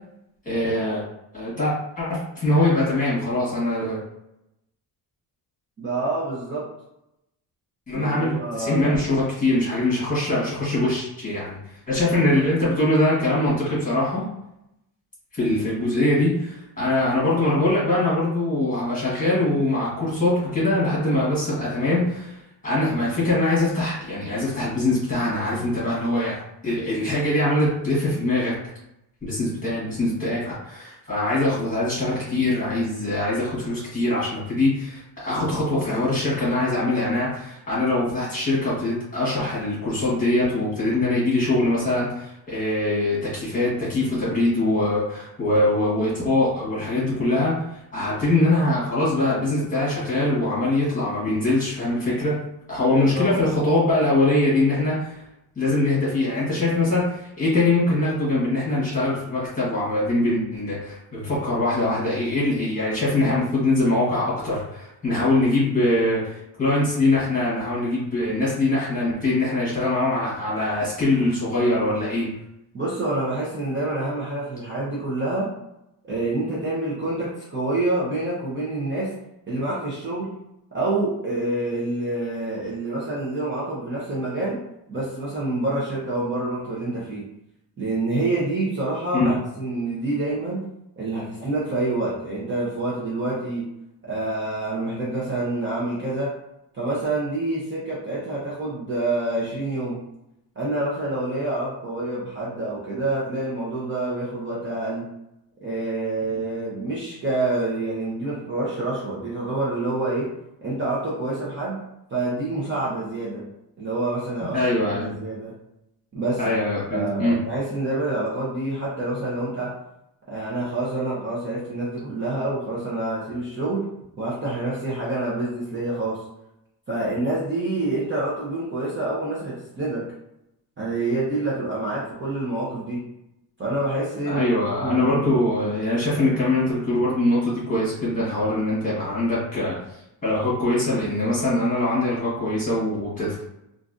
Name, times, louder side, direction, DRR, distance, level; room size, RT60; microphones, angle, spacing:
voice 1, 0.4-1.0 1.3-4.0 7.9-11.6 11.9-14.2 15.3-28.5 29.2-47.5 47.9-52.4 52.7-55.2 55.5-72.3 89.1-89.3 114.5-115.2 116.4-117.4 134.2-139.7 140.2-143.4, left 2 dB, 20° left, -8 dB, 1.4 m, -23 dB
voice 2, 5.8-6.7 7.9-9.0 52.8-53.4 72.7-75.5 76.0-79.1 79.5-80.3 80.7-84.6 84.9-87.3 87.8-90.6 91.0-93.7 94.0-96.3 96.7-100.0 100.6-105.1 105.6-110.3 110.6-111.8 112.1-113.4 113.8-114.6 114.9-115.5 116.1-116.5 116.9-119.8 120.3-123.8 124.2-126.2 126.9-130.1 130.8-133.0 133.6-134.5 134.8-135.4, right 2 dB, 30° right, -7 dB, 0.7 m, -27 dB
3.1 x 2.5 x 2.5 m, 0.84 s
cardioid pair, 165°, 41 cm